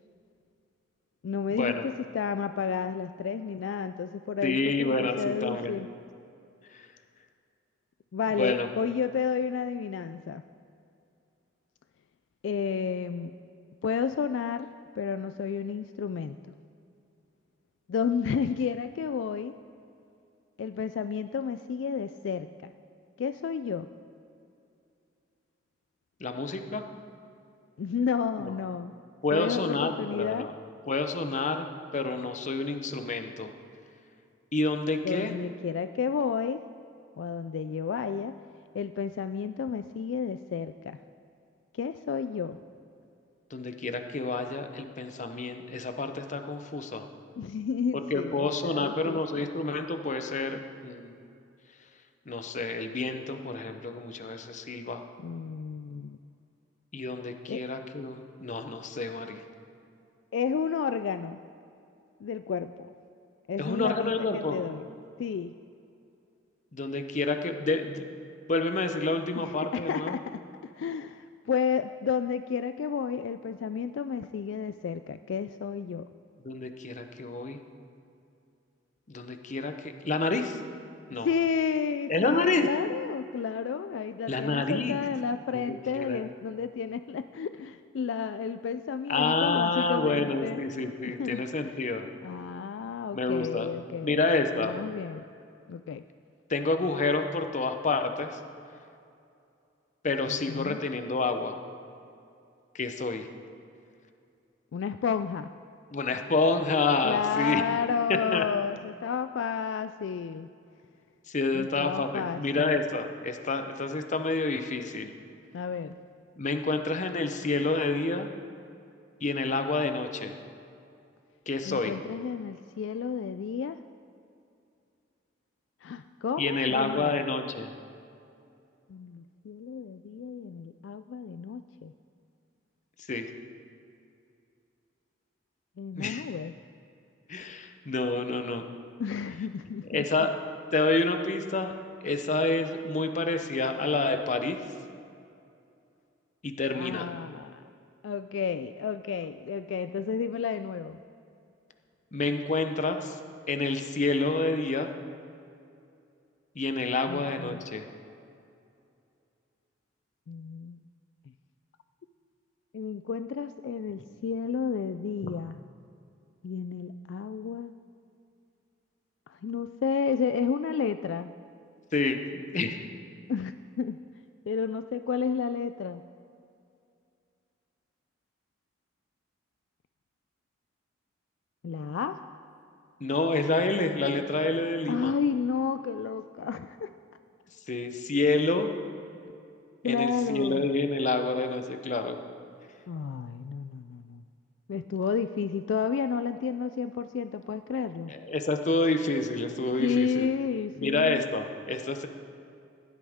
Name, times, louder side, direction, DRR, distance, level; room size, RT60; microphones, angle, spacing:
voice 1, 1.2-5.9 8.1-10.4 12.4-13.3 13.8-14.7 15.0-16.4 17.9-19.5 20.6-22.7 23.2-23.9 27.8-28.9 29.3-30.5 35.0-36.6 37.2-38.4 38.7-41.0 41.8-42.6 47.4-49.4 55.2-56.2 57.5-57.6 60.3-61.4 62.2-62.9 63.5-64.9 65.2-65.5 69.4-76.1 81.2-90.6 91.2-91.8 92.2-94.3 94.5-95.2 95.7-96.0 100.5-100.8 104.7-105.5 107.0-110.5 111.5-112.7 115.5-116.0 121.7-123.8 125.8-127.2 128.9-131.9 135.8-136.5 139.0-140.1 146.7-147.6 148.0-151.0 157.1-157.6 160.3-160.8 162.7-165.6 166.4-167.7 169.3-171.3 173.3-174.0 174.5-176.0 181.6-182.2 184.9-186.9 189.8-190.7 192.9-194.2 194.7-198.1 199.8-201.2, left 6 dB, 70° left, 11 dB, 0.3 m, -31 dB
voice 2, 4.4-5.7 6.7-6.8 8.4-8.7 26.2-26.8 29.2-30.5 30.9-33.5 34.5-35.3 43.5-47.1 47.9-51.1 52.3-55.0 56.9-59.4 63.6-64.6 66.7-68.0 68.5-70.2 76.4-77.6 79.1-80.6 81.1-81.3 82.1-82.7 84.3-85.0 85.5-86.2 89.1-92.1 93.1-93.7 94.0-94.7 96.5-98.4 100.0-101.6 102.7-103.3 105.9-107.6 108.1-108.4 111.3-115.1 116.4-118.3 119.2-120.3 121.5-121.9 126.4-127.7 133.1-133.3 135.9-136.2 137.3-138.7 139.9-140.4 140.7-141.7 142.0-144.6 146.4-147.1 152.1-153.2 153.5-154.9 156.6-157.8 171.9-172.9 183.0-185.1 187.7-188.7 189.8-192.2 198.1-200.3 200.8-202.1, left 3 dB, 40° left, 7 dB, 0.7 m, -29 dB
15.5 x 12.0 x 3.6 m, 2.5 s
head